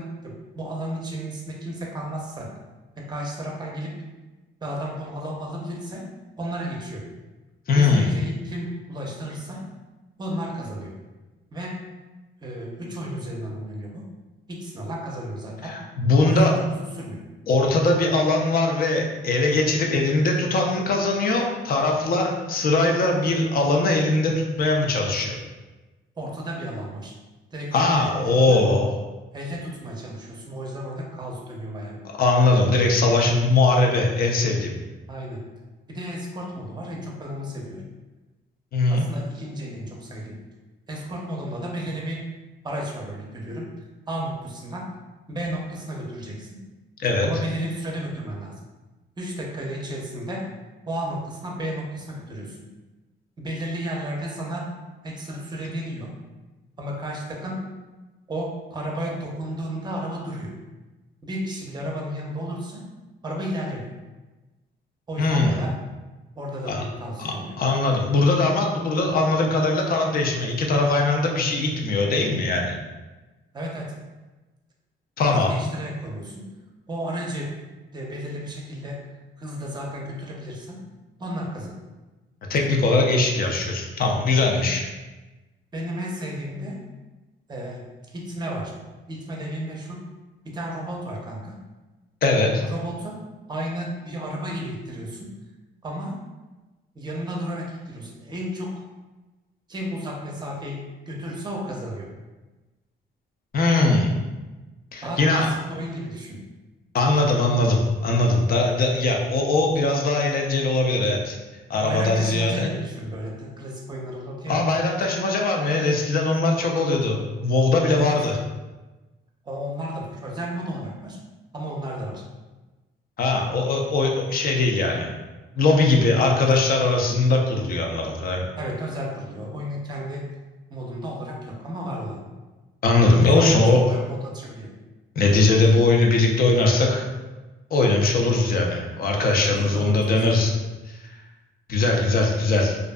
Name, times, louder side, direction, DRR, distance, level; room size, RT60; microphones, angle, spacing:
voice 1, 0.0-2.5 3.0-3.9 4.6-6.1 6.4-7.1 7.7-9.7 10.2-10.9 11.5-11.8 12.4-14.1 14.5-15.8 16.2-17.2 26.2-27.1 27.5-28.6 29.3-32.0 35.1-35.4 35.9-37.8 38.9-40.4 40.9-42.2 42.6-43.7 44.1-44.9 45.3-46.6 47.2-48.5 49.2-50.4 50.9-52.6 53.4-54.7 55.0-56.1 56.8-57.6 58.3-60.5 61.2-62.9 63.2-63.9 65.1-65.7 66.4-67.6 73.5-73.9 75.2-76.5 76.9-77.5 77.9-79.0 79.4-80.8 81.2-81.7 84.1-84.2 85.7-86.8 87.5-88.7 89.1-90.0 90.4-91.5 92.6-93.2 93.5-95.3 95.8-96.2 97.0-98.7 99.7-102.1 105.0-106.4 111.7-114.6 117.9-118.2 119.4-121.2 121.5-122.2 128.6-130.3 130.7-132.2 133.2-134.7 139.5-140.4, equal, 20° right, -1 dB, 0.6 m, -33 dB
voice 2, 7.7-8.1 15.6-16.5 17.5-25.4 27.7-28.9 32.2-34.7 38.7-39.1 47.0-47.3 65.2-65.5 66.6-66.8 67.2-72.8 75.2-75.6 82.5-84.8 92.2-92.6 103.5-104.1 104.9-105.5 106.9-111.4 111.7-112.7 114.5-118.4 123.2-125.1 125.6-128.5 132.8-133.9 135.2-137.1 137.7-140.5 140.9-141.0 141.7-142.8, left 2 dB, 50° left, 1 dB, 0.5 m, -20 dB
2.5 x 2.4 x 2.2 m, 1.2 s
cardioid pair, 90°, 20 cm